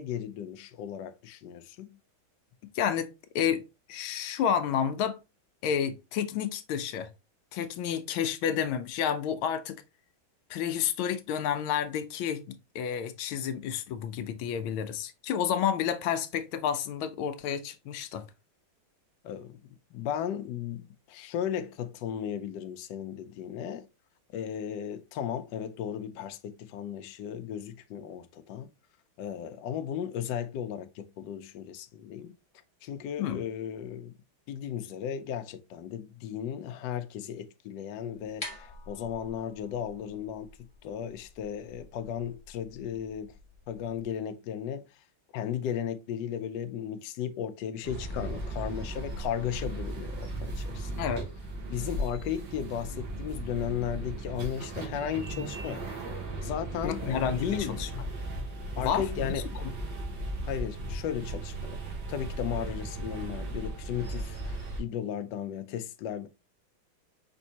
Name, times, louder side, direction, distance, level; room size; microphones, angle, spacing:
voice 1, 0.0-2.0 19.2-19.6 19.9-23.9 24.3-28.7 29.2-32.3 32.8-34.1 34.5-40.5 40.8-43.3 43.7-44.8 45.3-51.1 51.7-55.8 56.4-57.8 58.8-59.5 60.4-61.8 62.1-66.3, left 9 dB, 70° left, 1.1 m, -35 dB
voice 2, 2.7-3.6 3.9-5.2 5.6-7.1 7.5-9.8 10.5-18.2 33.2-33.4 51.0-51.2 56.8-57.9 58.8-59.3 59.6-59.7, left 8 dB, 90° left, 1.4 m, -30 dB
sound 1, 38.1-44.1, left 2 dB, 25° left, 0.6 m, -48 dB
sound 2, 47.8-64.8, right 2 dB, 70° right, 2.0 m, -36 dB
5.3 x 3.5 x 2.7 m
omnidirectional pair, 2.2 m